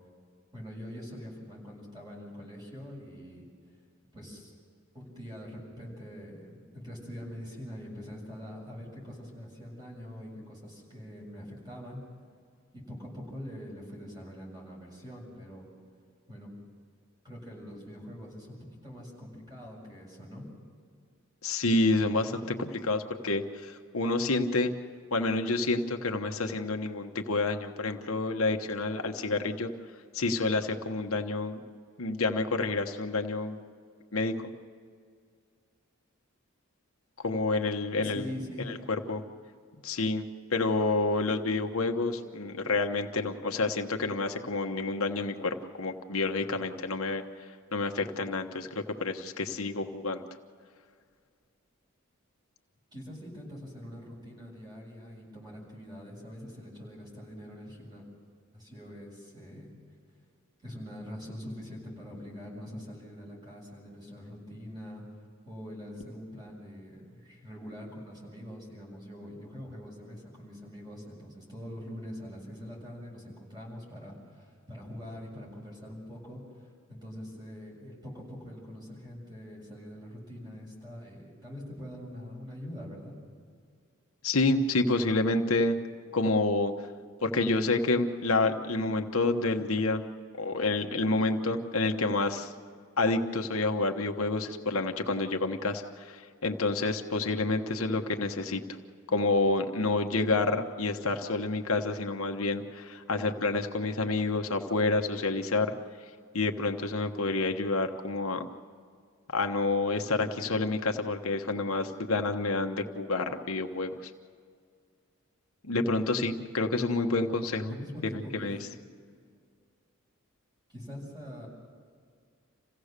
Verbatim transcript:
bueno, yo, yo solía fumar cuando estaba en el colegio y pues un día de repente entré a estudiar medicina y empecé a, estar a, a ver qué cosas me hacían daño y qué cosas que me afectaban, y poco a poco le, le fui desarrollando una versión, pero bueno, creo que los videojuegos es un poquito más complicado que eso, ¿no? Sí, son bastante complicados porque uno siente, o al menos yo siento que no me está haciendo ningún tipo de daño. Por ejemplo, la adicción al, al cigarrillo sí suele hacer como un daño, ya me corregirás, un daño médico, como en el, en Sí, el, en el sí. cuerpo. Sí, pero los videojuegos mm, realmente no. O sea, siento que no me hace como ningún daño a mi cuerpo, como biológicamente no me, no me afecta en nada. Entonces creo que por eso es que sigo jugando. Quizás si intentas hacer una rutina diaria y tomar actividades, a veces el hecho de gastar dinero en el gimnasio es, eh, es una razón suficiente para obligarnos a salir de la casa, de nuestra rutina, o el hacer un plan eh, regular con los amigos. Digamos, yo, yo juego juegos de mesa con mis amigos, entonces todos los lunes a las seis de la tarde nos encontramos para, para jugar y para conversar un poco. Entonces, eh, poco a poco el conocer gente, salir de la rutina, esta, eh, tal vez te pueda dar una, una ayuda, ¿verdad? Sí, sí, posiblemente como, porque yo sé que la- el momento del día o el, el momento en el que más adicto soy a jugar videojuegos es por la noche cuando llego a mi casa. Entonces, posiblemente eso es lo que necesito, como no llegar y estar solo en mi casa, sino más bien hacer planes con mis amigos afuera, socializar, y de pronto eso me podría ayudar como a a no estar aquí solo en mi casa porque es cuando más ganas me dan de jugar videojuegos. De pronto sí, creo que es un muy buen consejo Al mismo que me, tiempo, que me pues diste. quizás ah,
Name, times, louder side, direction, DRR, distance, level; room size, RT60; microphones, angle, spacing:
voice 1, 0.5-3.4 4.1-4.5 4.9-12.0 12.7-15.7 16.3-16.5 17.2-18.6 18.8-20.5 38.0-38.7 52.9-58.1 58.5-59.7 60.6-65.0 65.5-83.2 117.7-118.5 120.7-121.5, equal, 20° right, -3 dB, 7.2 m, -44 dB
voice 2, 21.4-24.7 25.1-29.7 30.1-31.6 32.0-33.6 34.1-34.5 37.2-38.3 38.7-38.8 39.1-39.2 39.8-47.2 47.7-50.2 84.2-85.8 86.1-86.7 87.2-90.0 90.4-92.5 93.0-98.6 99.1-105.7 106.3-108.5 109.3-114.0 115.6-117.7 118.4-118.6, left 3 dB, 80° left, 5 dB, 1.2 m, -28 dB
27.5 x 16.5 x 6.7 m, 2.1 s
head